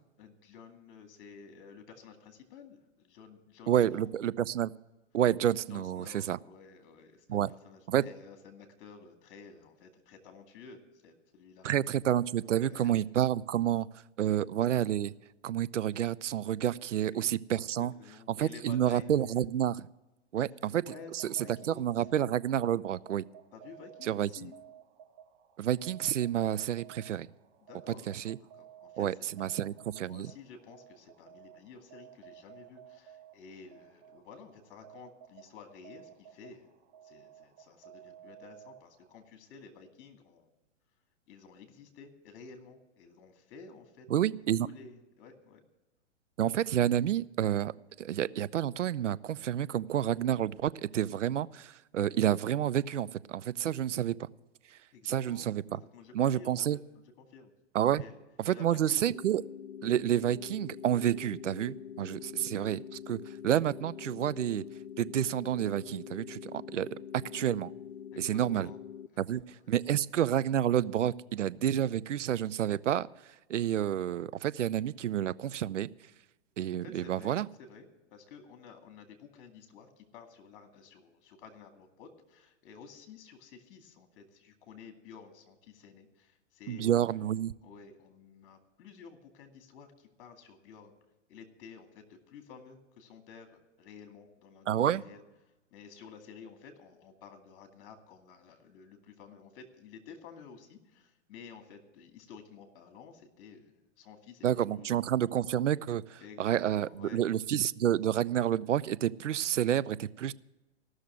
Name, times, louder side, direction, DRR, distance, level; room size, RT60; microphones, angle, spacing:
voice 1, 0.2-4.2 5.7-11.7 12.6-12.9 17.0-19.1 20.8-21.9 23.5-24.6 27.6-28.2 28.5-36.7 37.0-40.5 41.3-44.3 44.6-45.6 54.9-57.5 58.0-58.2 58.5-59.1 68.1-68.8 69.1-69.7 76.8-90.9 91.3-95.2 95.7-104.5 104.7-104.9 106.2-107.2, left 6 dB, 50° left, 5 dB, 2.2 m, -52 dB
voice 2, 3.7-4.7 5.1-6.4 7.3-7.5 7.9-8.1 11.6-13.9 14.2-15.1 15.4-17.9 18.3-19.9 20.3-20.9 21.2-21.3 21.7-23.3 24.1-24.3 25.6-27.3 28.1-28.4 29.0-30.3 44.1-44.7 46.4-47.7 48.0-54.3 55.0-55.8 56.1-56.8 57.7-58.0 58.4-59.4 59.8-64.6 65.0-66.9 67.3-67.7 68.2-68.7 69.2-69.4 69.7-73.1 73.5-75.9 76.6-77.5 86.7-87.5 94.7-95.0 104.4-110.3, right 10 dB, 85° right, 18 dB, 0.5 m, -29 dB
sound 1, 20.8-39.3, right 10 dB, 40° right, 1.4 m, -55 dB
sound 2, 59.1-69.1, left 8 dB, 90° left, 0.6 m, -45 dB
15.5 x 6.5 x 9.4 m, 1.0 s
hypercardioid pair, 115°, 36 cm